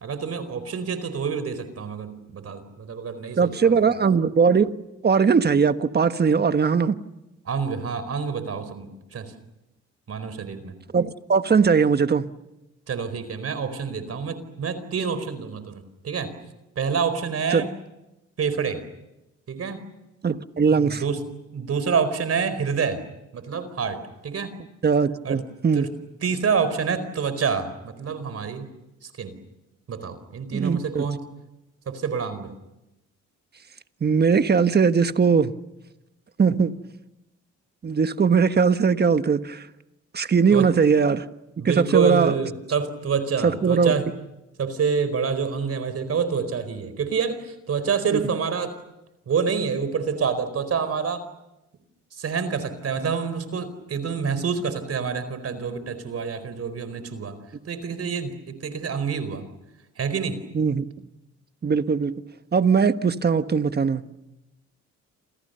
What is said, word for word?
अगर तुम्हें ऑप्शन चाहिए तो, तो वो भी दे सकता हूँ, अगर बता, मतलब अगर नहीं सोच सबसे पा रहे बड़ा तो। अंग बॉडी, ऑर्गन चाहिए आपको, पार्ट्स नहीं ऑर्गन है ना। अंग, हाँ अंग बताओ सब, अच्छा, मानव शरीर में। ऑप्शन चाहिए मुझे तो। चलो ठीक है, मैं ऑप्शन देता हूँ, मैं मैं तीन ऑप्शन दूंगा तुम्हें, ठीक है। पहला ऑप्शन है चल। फेफड़े, ठीक है। लंग्स। दूस, दूसरा ऑप्शन है हृदय, मतलब हार्ट, ठीक है। अच्छा अच्छा। और हम्म। तु- तीसरा ऑप्शन है त्वचा, मतलब हमारी स्किन। बताओ इन तीनों हम्म, में से कौन अच्छा। सबसे बड़ा अंग है? मेरे ख्याल से जिसको जिसको मेरे ख्याल से क्या बोलते हैं, स्किन ही तो होना चाहिए यार, क्योंकि सबसे बिल्कुल, बड़ा सब त्वचा, सबसे बड़ा। त्वचा सबसे बड़ा जो अंग है हमारे शरीर का वो त्वचा ही है, क्योंकि यार त्वचा सिर्फ हमारा वो नहीं है ऊपर से चादर, त्वचा हमारा सहन कर सकता है, मतलब हम उसको एकदम महसूस कर सकते हैं, हमारे को टच, जो भी टच हुआ या फिर जो भी हमने छुआ, तो एक तरीके से ये एक तरीके से अंग ही हुआ, है कि नहीं? हम्म, बिल्कुल बिल्कुल। अब मैं एक पूछता हूँ, तुम बताना।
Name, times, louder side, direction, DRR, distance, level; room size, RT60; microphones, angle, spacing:
voice 1, 0.0-3.9 7.4-9.3 10.1-10.7 12.9-16.3 16.8-17.7 18.4-18.8 19.5-19.8 20.8-21.2 21.5-23.0 23.3-24.6 25.2-25.4 25.7-25.9 26.2-28.7 29.0-29.3 29.9-31.3 31.9-32.5 40.5-40.7 41.6-44.1 44.6-48.8 49.3-51.2 52.2-57.3 57.6-59.4 60.0-60.4, right 6 dB, 55° right, 12 dB, 4.5 m, -27 dB
voice 2, 3.4-4.7 5.0-7.0 10.9-12.2 17.5-17.7 20.2-21.0 24.8-25.9 30.5-31.0 34.0-35.5 36.4-36.7 37.8-39.7 40.1-41.2 41.6-42.3 43.4-43.9 48.1-48.2 60.5-60.8 61.6-62.1 62.5-64.0, right 5 dB, 35° right, 10 dB, 1.4 m, -20 dB
28.5 x 28.5 x 6.9 m, 0.96 s
cardioid pair, 90°, 30 cm